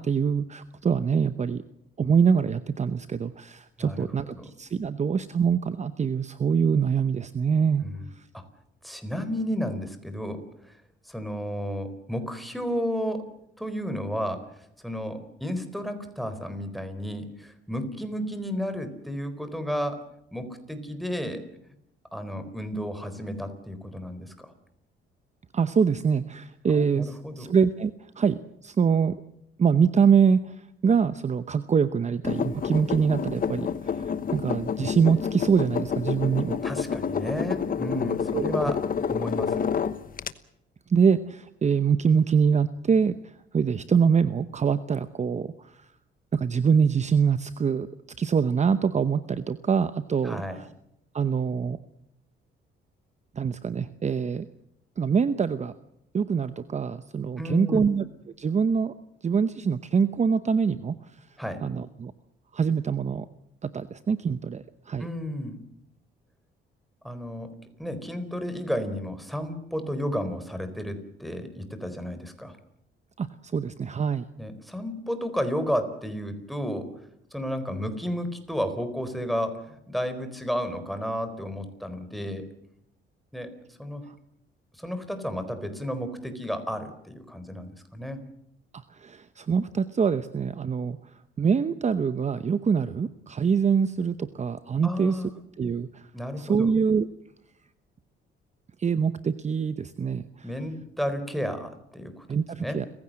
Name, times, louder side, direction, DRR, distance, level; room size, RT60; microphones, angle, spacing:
voice 1, 0.0-1.6 2.0-7.8 25.5-29.2 29.6-30.6 30.8-36.6 38.3-38.5 40.9-43.2 43.5-45.5 46.3-47.9 48.2-50.4 51.1-51.8 53.4-54.5 55.0-55.7 56.1-58.0 58.4-58.9 59.2-61.0 61.6-62.1 62.5-63.3 63.6-65.0 73.2-73.3 73.5-74.3 89.0-91.0 91.4-95.2 95.6-96.1 96.4-97.1 98.8-100.5 102.3-102.9, right 6 dB, 35° right, 12 dB, 0.9 m, -24 dB
voice 2, 8.8-10.8 11.0-13.3 13.6-20.0 20.3-21.4 22.1-24.5 26.7-27.5 36.6-38.8 39.1-39.7 50.2-50.6 57.4-57.9 61.4-61.7 65.0-65.6 67.0-67.5 67.8-72.6 74.4-76.9 77.3-82.5 83.3-84.0 84.7-88.2 94.8-95.3 96.1-96.7 100.4-102.3 102.6-102.8, equal, ahead, 9 dB, 4.1 m, -32 dB
sound 1, 32.2-40.3, left 7 dB, 45° left, 1.1 m, -29 dB
29.5 x 16.0 x 7.6 m, 0.80 s
cardioid pair, 90°, 20 cm